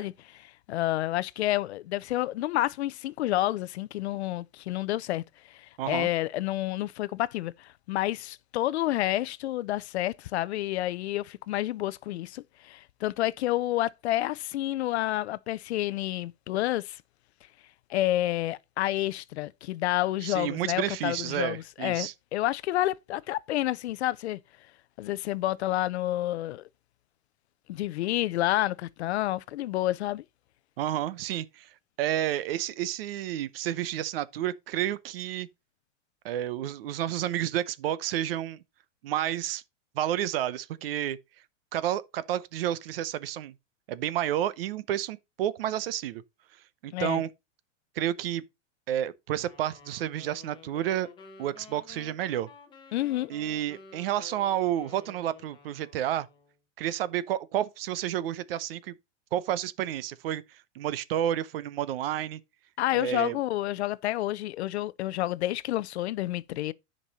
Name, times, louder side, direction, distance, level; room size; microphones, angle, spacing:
voice 1, 0.0-5.2 5.5-17.0 17.9-24.4 25.0-26.6 27.7-30.2 46.9-47.2 52.9-53.3 62.8-66.7, left 15 dB, 60° left, 0.6 m, -29 dB
voice 2, 5.8-6.1 20.2-22.1 30.8-35.5 36.2-38.6 39.0-39.6 39.9-41.2 41.7-43.5 43.9-46.2 46.8-47.3 48.0-48.4 48.9-51.1 51.4-52.5 53.3-56.3 56.8-58.9 59.3-62.4 62.9-63.4, right 12 dB, 50° right, 0.8 m, -30 dB
sound 1, 49.4-56.6, left 7 dB, 10° left, 1.1 m, -51 dB
10.0 x 5.4 x 4.0 m
supercardioid pair, 175°, 38 cm